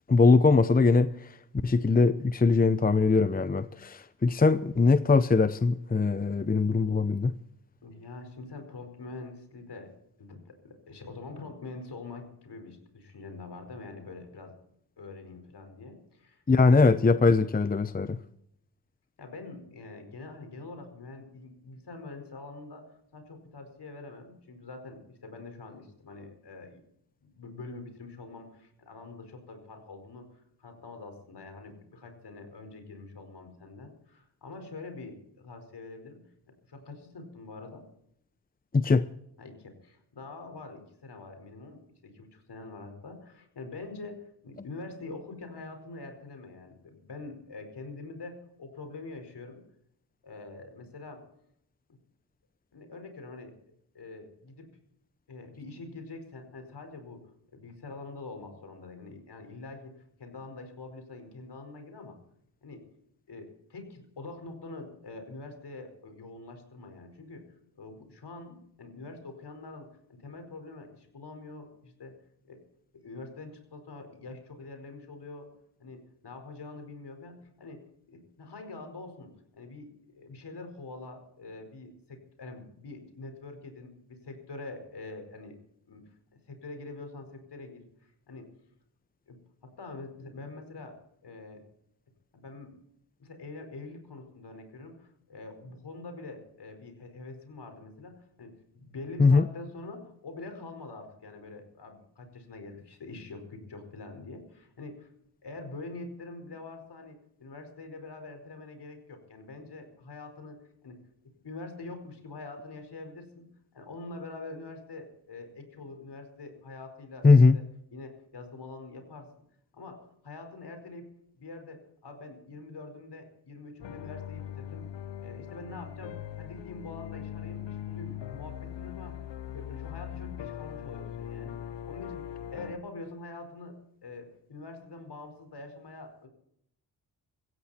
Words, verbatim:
Bolluk olmasa da gene bir şekilde yükseleceğini tahmin ediyorum yani ben. Peki sen ne tavsiye edersin eee, benim durumda olan birine? Ya şimdi sen prompt mühendisliği de, de- de- şey, o zaman prompt mühendisi olmak gibi bir düşüncen de var değil mi? Yani böyle biraz öğreneyim falan diye. Yani evet, yapay zeka ile vesaire. Ya ben e, genel hani genel olarak mühen- bilgisayar mühendisliği alanında sana çok bir tavsiye veremem. Çünkü zaten işte ben de şu an işte hani e, b- bölümü bitirmiş olmam yani aramızda çok da bir fark olduğunu kanıtlamaz aslında. Yani hani bir- birkaç sene önce girmiş olmam senden. Ama şöyle bir tavsiye verebilirim. Yani şu an kaçıncı sınıftın bu arada? İki. Ha, iki. Daha var, iki sene var minimum. İşte iki buçuk senen var hatta. Yani bence üniversiteyi okurken hayatını erteleme yani. Ben e, kendimi de o problemi yaşıyorum. E, mesela hani örnek veriyorum hani e, gidip e, bir işe gireceksen hani sadece bu bilgisayar alanında da olmak zorunda değil. Yani, yani illa ki kendi alanında iş bulabilirsen kendi alanına gir ama hani e, tek odak noktanı e, üniversiteye yoğunlaştırma yani. Çünkü e, bu, şu an yani üniversite okuyanların hani temel problemi iş bulamıyor. İşte e, üniversiteden çıktıktan sonra yaş çok ilerlemiş oluyor. Hani ne yapacağını bilmiyor falan. Hani e, hangi alanda olsun yani bir bir şeyler kovala, e, bir sektör, yani bir network edin, bir sektöre e, hani m, sektöre girebiliyorsan sektöre gir. Hani e, hatta mes- ben mesela e, ben mesela ev- evlilik konusunda örnek veriyorum. E, bu konuda bile e, bir he- hevesim vardı mesela. Hani belli bir Hı hı. saatten sonra o bile kalmadı artık yani böyle abi, kaç yaşına geldik işte iş yok güç yok falan diye. Hani eğer böyle niyetlerin bile varsa hani üniversiteyle beraber ertelemene gerek yok. Yani bence hayatını yani üniversite yokmuş gibi hayatını yaşayabilirsin. Yani onunla beraber üniversite e, ek olur. Üniversite hayatıyla Hı hı. işte yine yazılım alanını yaparsın. Ama hayatını erteleyip bir yerde abi ben yirmi dördümde yirmi üçümde üniversiteyi bitiririm. Ee, işte ben ne yapacağım? Hadi gideyim bu alanda iş arayayım, iş bulayım muhabbetinde falan böyle çok hayata çok geç kalmış oluyorsun yani. Onun için eğer yapabiliyorsan hayatını e, üniversiteden bağımsız da yaşamaya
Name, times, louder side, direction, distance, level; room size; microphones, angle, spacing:
voice 1, 0.1-1.4 1.6-7.3 16.5-18.2 38.7-39.1 99.2-99.5 117.2-117.6, left 4 dB, 20° left, 0.7 m, -21 dB
voice 2, 7.8-9.9 10.2-14.5 15.0-16.9 19.2-26.8 27.2-36.2 36.7-37.8 39.4-49.6 50.2-51.2 52.7-53.5 53.9-54.7 55.3-57.2 57.5-59.9 60.2-62.2 62.6-62.8 63.3-67.4 67.7-72.1 72.5-72.6 72.9-75.5 75.8-77.8 78.1-85.6 85.9-86.0 86.5-88.5 89.3-89.4 89.6-91.0 91.2-91.6 92.3-92.7 93.2-105.1 105.4-111.0 111.4-113.5 113.7-117.3 117.5-117.6 117.9-119.3 119.7-121.0 121.3-124.9 125.2-129.2 129.4-131.5 131.8-132.2 132.5-133.8 134.0-136.3, left 3 dB, 65° left, 4.9 m, -45 dB
Emotional Uplifting Soundtrack - For Her, 123.8-132.8, left 11 dB, 85° left, 1.0 m, -40 dB
16.5 x 16.0 x 4.3 m
cardioid pair, 70°, 43 cm